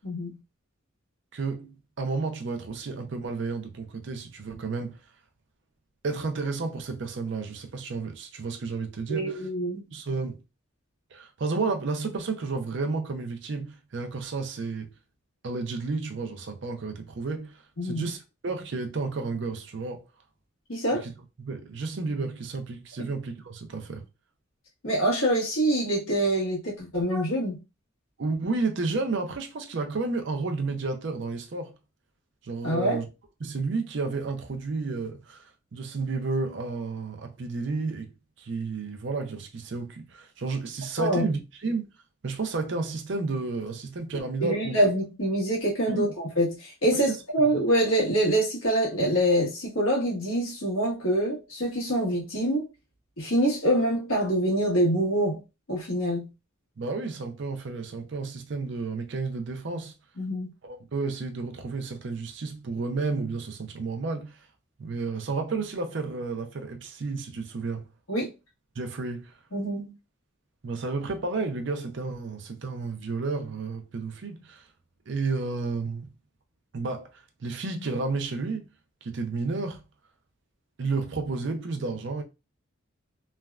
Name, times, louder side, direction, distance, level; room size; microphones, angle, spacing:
voice 1, 0.0-0.4 9.1-9.9 17.8-18.1 20.7-21.0 23.0-23.1 24.8-27.6 32.6-33.0 41.0-41.2 44.4-52.7 53.2-55.4 55.7-56.3 60.2-60.5 68.1-68.3 69.5-69.9, right 1 dB, 85° left, 1.4 m, -25 dB
voice 2, 1.3-5.0 6.0-9.5 9.9-10.4 11.1-14.9 15.4-20.0 21.0-21.1 21.4-24.0 28.2-31.7 32.4-33.1 33.4-41.9 42.2-44.8 45.9-46.1 46.9-47.2 47.5-47.6 56.8-59.9 60.6-64.5 64.8-67.9 68.8-69.4 70.6-74.7 75.1-76.1 76.7-78.7 79.0-79.8 80.8-82.2, right 3 dB, 55° right, 0.5 m, -32 dB
3.2 x 2.2 x 2.3 m
head